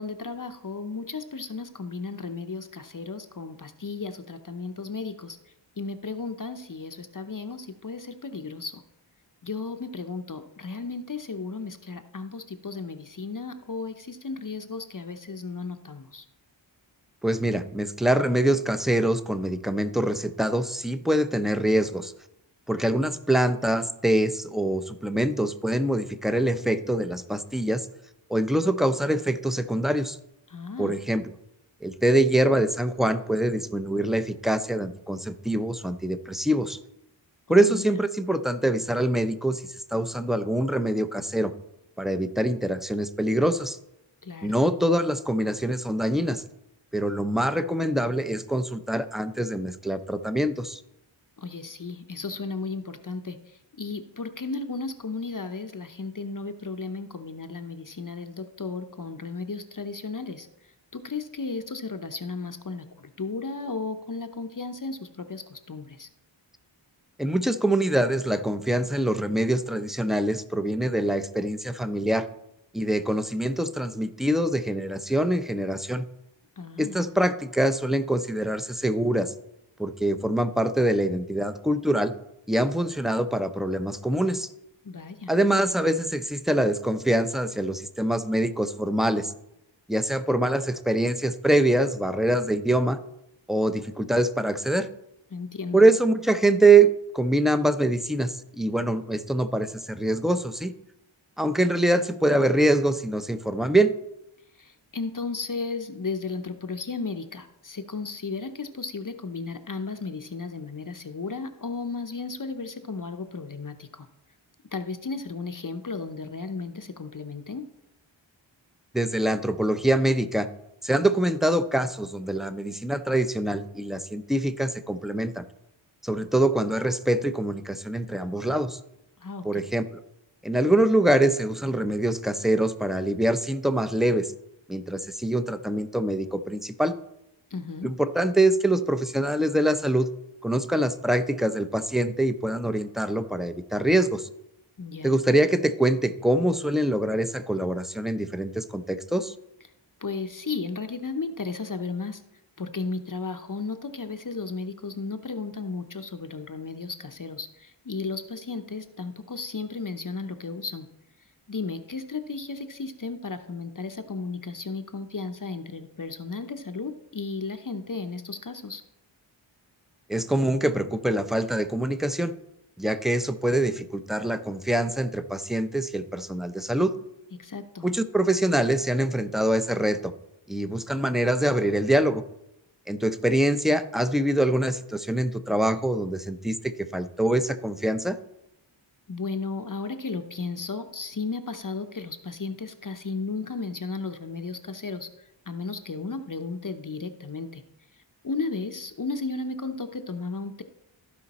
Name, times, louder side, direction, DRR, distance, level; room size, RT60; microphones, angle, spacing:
voice 1, 0.0-5.4 5.8-8.8 9.4-16.3 30.5-31.0 37.5-37.8 44.2-44.5 51.4-60.5 60.9-66.1 76.6-77.0 84.8-85.3 95.3-95.9 104.6-114.1 114.7-117.6 129.2-129.6 137.5-137.9 144.8-145.2 150.0-152.2 152.6-160.9 161.5-168.8 177.4-177.9 189.1-197.6 198.2-200.6, left 4 dB, 40° left, 8 dB, 0.8 m, -34 dB
voice 2, 17.2-22.1 22.7-27.9 28.3-30.2 30.8-31.3 31.8-36.8 37.5-39.6 39.9-41.5 42.0-43.8 44.4-46.4 46.9-50.8 67.2-72.3 72.7-76.1 76.8-79.3 79.8-82.1 82.5-84.5 85.3-89.3 89.9-93.0 93.5-94.9 95.7-100.7 101.4-103.9 118.9-120.5 120.8-125.4 126.0-128.8 129.4-129.9 130.4-134.3 134.7-137.0 137.8-140.1 140.4-144.3 145.0-149.3 170.1-172.3 172.8-176.9 177.8-180.1 180.5-182.2 182.9-188.2, right 1 dB, ahead, 10 dB, 0.6 m, -24 dB
14.5 x 5.1 x 4.2 m, 0.83 s
wide cardioid pair, 50°, 48 cm